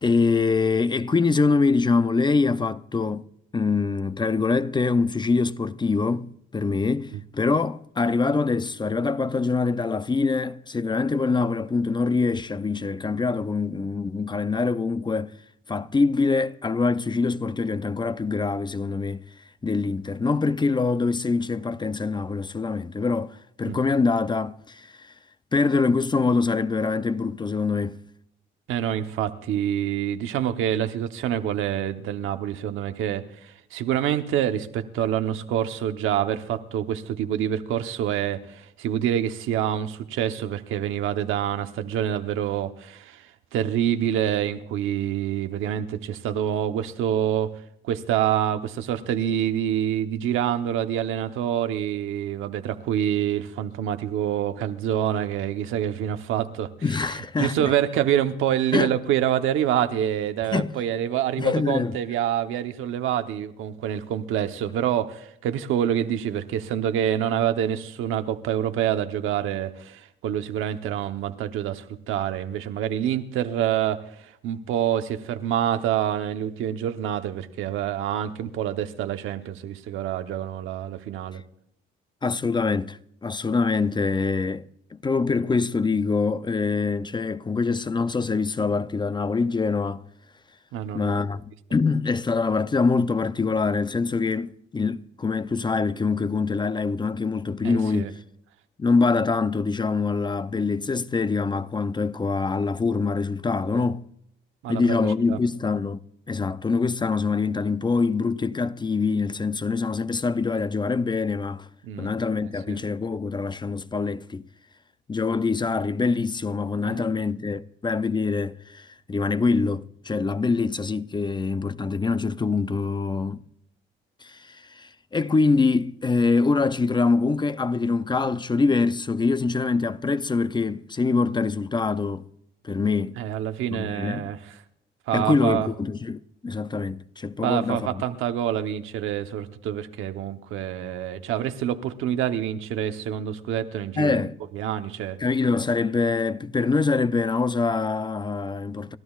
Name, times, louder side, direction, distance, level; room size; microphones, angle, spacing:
voice 1, 0.0-15.3 15.7-19.2 19.6-25.1 25.5-28.0 56.8-57.7 58.7-58.9 60.5-60.7 61.4-62.0 82.2-84.7 84.9-90.0 90.9-98.2 98.8-104.1 104.7-106.0 106.3-111.7 112.0-114.5 115.1-123.5 124.2-132.3 132.6-133.2 133.7-134.3 135.1-138.0 144.0-144.3 145.2-149.0, left 4 dB, 20° left, 0.5 m, -24 dB
voice 2, 28.7-47.5 47.8-56.7 57.4-81.4 90.7-91.2 97.6-98.1 103.7-103.9 104.6-105.0 105.3-105.4 111.8-112.1 112.7-112.8 116.8-117.0 133.2-134.4 135.1-135.7 137.4-144.3 144.5-145.2, right 10 dB, 90° right, 1.0 m, -26 dB
29.0 x 12.5 x 2.4 m
cardioid pair, 90°, 20 cm